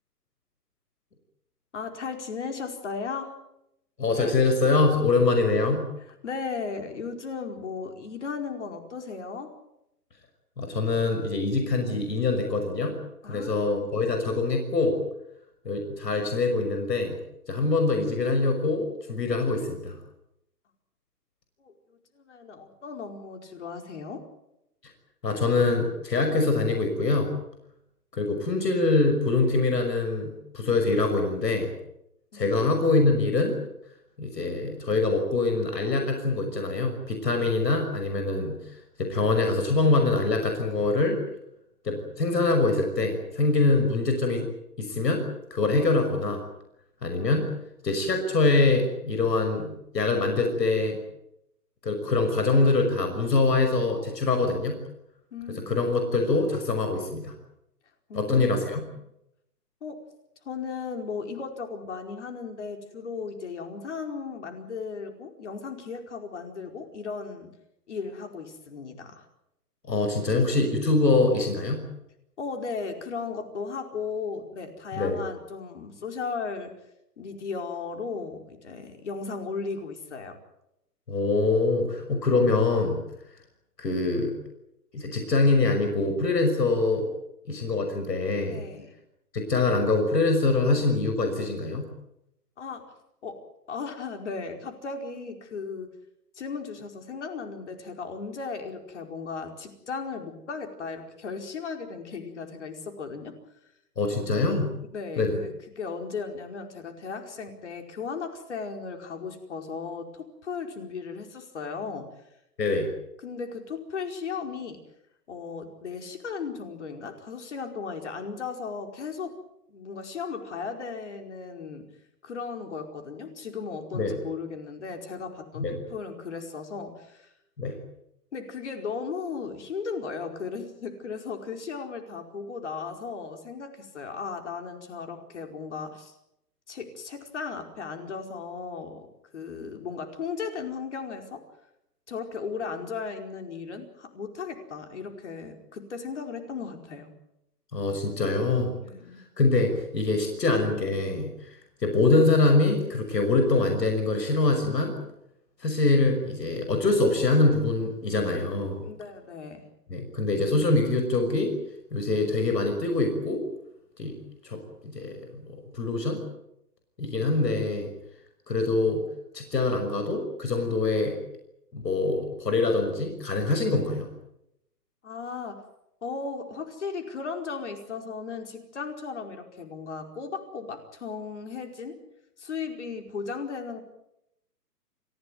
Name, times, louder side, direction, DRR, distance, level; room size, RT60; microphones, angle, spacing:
voice 1, 1.7-3.3 6.1-9.5 13.2-14.0 21.6-21.7 22.1-24.2 32.3-32.8 55.3-55.7 58.1-58.6 58.9-59.0 59.8-60.0 60.4-67.5 67.9-69.3 72.4-76.7 77.2-80.4 88.5-88.9 92.6-92.8 93.2-93.4 93.7-95.9 96.3-103.3 104.9-112.1 113.2-114.8 115.3-119.4 119.7-121.9 122.2-127.3 128.3-136.1 136.7-139.1 139.3-141.4 142.1-147.1 148.7-149.2 158.8-159.7 175.0-175.6 176.0-182.0 182.4-183.8, left 5 dB, 45° left, 5 dB, 4.8 m, -36 dB
voice 2, 4.0-5.9 10.6-13.0 13.3-15.0 15.6-17.1 17.5-19.9 25.2-27.3 28.1-31.7 32.3-33.6 34.2-38.6 39.0-41.2 41.8-44.4 44.8-45.2 45.5-46.4 47.0-47.5 47.8-51.0 51.8-54.8 55.5-57.3 58.1-58.8 69.9-71.8 74.9-75.2 81.1-83.0 83.8-84.3 84.9-87.1 87.5-88.6 89.3-91.8 104.0-104.7 105.2-105.4 112.6-112.9 123.9-124.1 125.6-125.8 127.6-127.8 147.7-148.7 149.4-151.5 151.8-155.0 155.6-158.8 159.9-161.5 161.9-163.4 164.0-164.2 164.4-166.2 167.0-167.9 168.5-169.0 169.3-171.2 171.7-174.1, left 3 dB, 85° left, 5 dB, 6.0 m, -24 dB
29.0 x 16.5 x 9.4 m, 0.83 s
hypercardioid pair, 175°, 48 cm